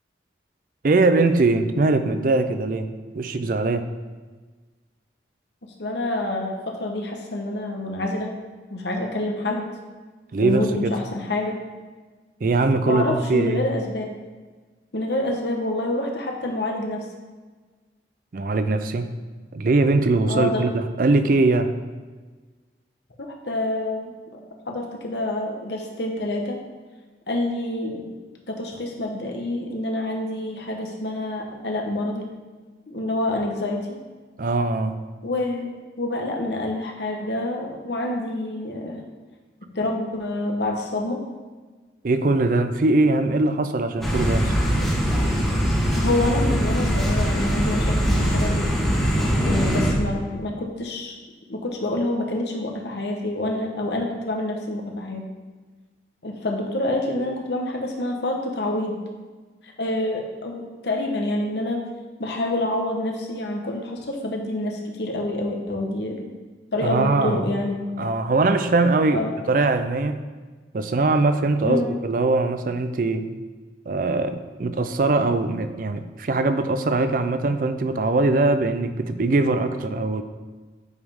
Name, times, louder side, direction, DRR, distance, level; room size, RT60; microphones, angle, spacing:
voice 1, 0.8-2.9 3.1-3.8 10.3-10.9 12.4-13.7 18.3-19.1 19.5-21.7 34.4-35.0 42.0-44.5 66.8-67.4 68.0-70.2 70.7-73.3 73.9-80.2, right 3 dB, 50° right, 9 dB, 0.4 m, -21 dB
voice 2, 5.8-8.3 8.7-9.6 10.4-11.6 12.8-14.1 14.9-17.1 20.3-20.6 23.2-24.1 24.7-26.6 27.3-28.0 28.5-32.3 32.9-34.0 35.2-39.1 39.7-41.2 45.9-48.7 49.5-51.2 51.5-55.2 56.2-59.0 59.6-61.8 62.2-66.3 66.7-67.8 69.1-69.3 71.6-71.9, left 1 dB, 75° left, 1 dB, 1.1 m, -27 dB
sound 1, 44.0-49.9, equal, ahead, 1.3 m, -22 dB
8.0 x 5.2 x 3.5 m, 1.4 s
head